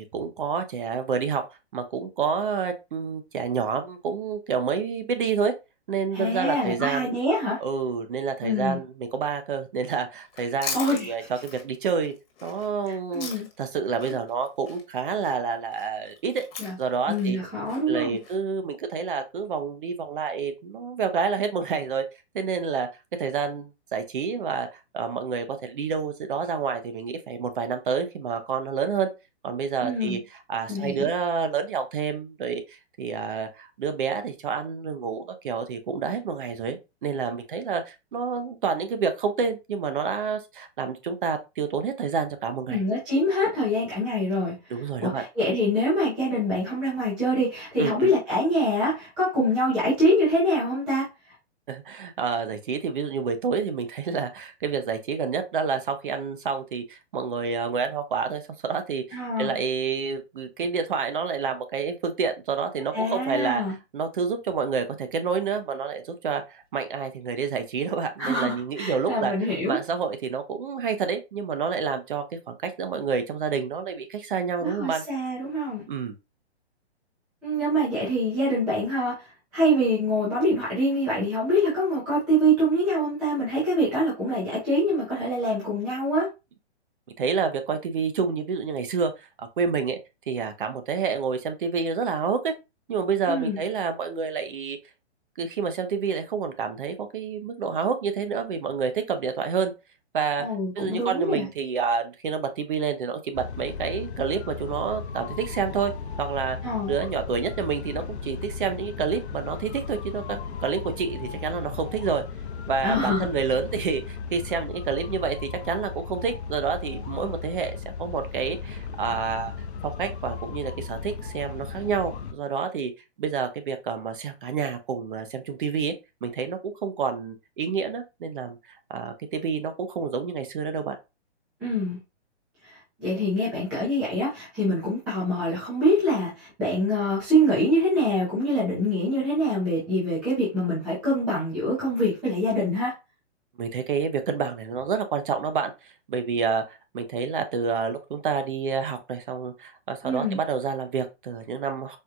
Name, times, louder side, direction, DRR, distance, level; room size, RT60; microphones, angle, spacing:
voice 1, 0.0-1.5 1.7-5.5 5.9-7.1 7.6-12.1 12.4-13.3 13.6-16.5 16.8-17.4 17.9-22.0 22.3-22.9 23.2-29.1 29.4-42.8 44.7-45.2 47.8-48.1 51.7-63.6 63.9-75.0 75.9-76.2 87.2-90.0 90.3-92.5 92.9-94.8 95.4-99.7 100.1-100.5 100.8-105.9 106.2-106.6 106.9-112.2 112.7-119.5 119.8-122.9 123.2-125.9 126.2-131.0 143.6-152.0, right 6 dB, 50° right, 9 dB, 0.6 m, -28 dB
voice 2, 6.1-7.6 8.4-8.8 10.7-11.1 13.1-13.5 16.6-16.7 17.1-18.2 29.8-30.2 30.7-31.1 42.7-44.6 45.0-51.1 59.1-59.5 62.9-63.7 68.2-69.8 74.6-75.8 77.4-86.3 93.3-93.6 100.4-101.5 106.6-107.0 112.8-113.3 131.6-132.0 132.6-142.9 150.0-150.4, equal, 5° right, -9 dB, 0.4 m, -25 dB
Chewing mastication, 10.3-13.7 14.0-18.3, left 5 dB, 55° left, 1.2 m, -39 dB
sound 1, 103.3-122.3, left 5 dB, 70° left, 0.6 m, -36 dB
4.4 x 2.3 x 2.3 m, 0.26 s
hypercardioid pair, 165°, 34 cm